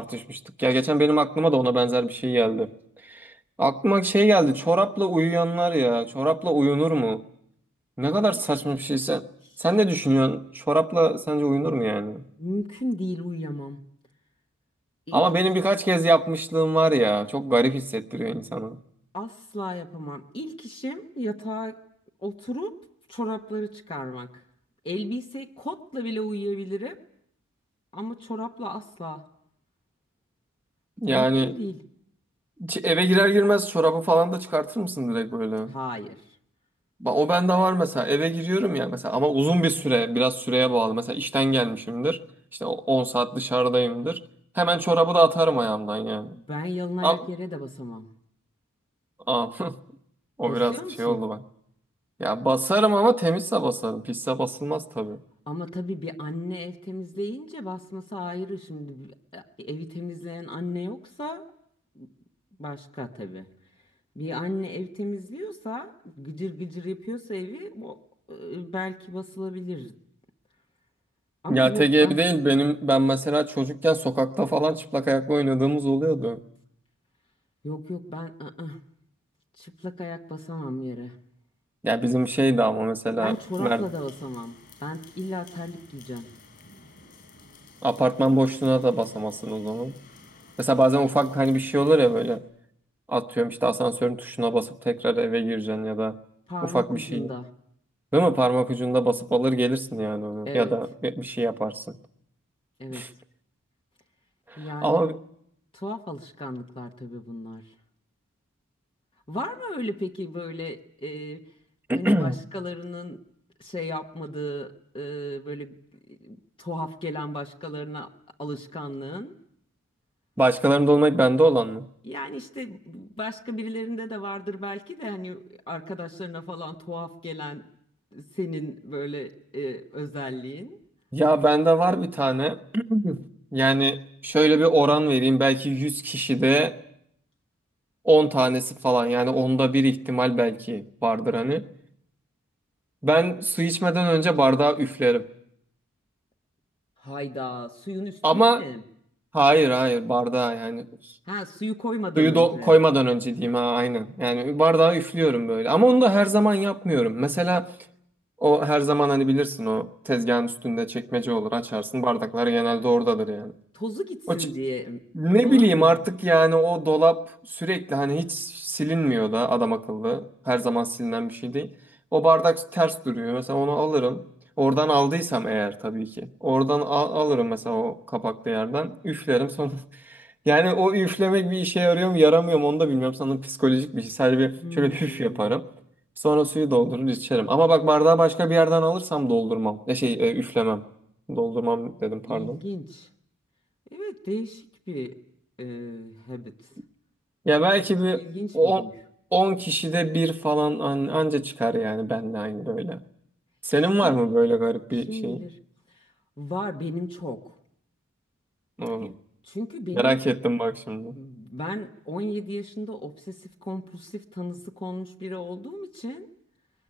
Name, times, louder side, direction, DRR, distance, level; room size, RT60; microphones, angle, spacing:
voice 1, 0.0-2.7 3.1-3.3 3.6-7.2 8.0-9.2 9.6-12.2 15.1-18.8 31.0-31.5 32.6-35.8 37.0-42.2 42.6-44.2 44.5-46.4 47.0-47.2 49.3-49.8 50.4-51.4 52.2-55.2 71.5-76.4 81.8-83.9 87.8-90.0 90.6-92.4 93.1-96.2 96.6-97.3 98.1-101.9 102.9-103.1 104.8-105.1 111.9-112.3 120.4-121.9 131.1-133.2 133.5-136.7 138.0-141.6 143.0-145.2 148.2-148.6 149.3-150.9 152.2-157.7 158.4-163.5 164.3-164.4 165.1-167.2 167.5-171.7 172.1-174.2 174.6-179.8 180.1-180.2 180.5-185.6 186.2-190.8 191.3-192.6 197.5-198.2 198.5-198.8 199.3-203.0 203.6-205.4 208.8-209.1 209.9-211.2, right 1 dB, 10° right, 5 dB, 0.9 m, -22 dB
voice 2, 12.4-13.8 15.1-15.3 19.1-21.7 22.2-22.8 23.1-24.4 24.8-27.0 27.9-29.2 31.1-31.8 35.7-36.2 46.3-48.1 50.5-51.2 55.5-61.4 62.0-62.1 62.6-63.5 64.2-68.0 68.3-69.9 71.4-72.2 77.6-78.8 79.6-81.2 83.2-86.3 96.5-97.5 100.5-100.7 102.8-103.0 104.6-105.0 105.7-107.6 109.3-111.4 111.9-113.2 113.6-115.7 116.1-118.1 118.4-119.4 122.0-127.6 128.1-130.8 147.0-148.8 151.3-152.7 163.7-165.0 165.4-166.0 184.6-185.5 192.3-193.1 193.9-195.1 195.6-196.5 198.1-198.9 204.0-204.2 205.1-205.6 206.0-206.1 206.4-207.5 209.4-210.2 211.2-216.3, left 1 dB, 25° left, 3 dB, 1.1 m, -34 dB
sound 1, 83.2-92.4, left 3 dB, 45° left, 6.1 m, -52 dB
22.5 x 20.0 x 9.8 m, 0.70 s
head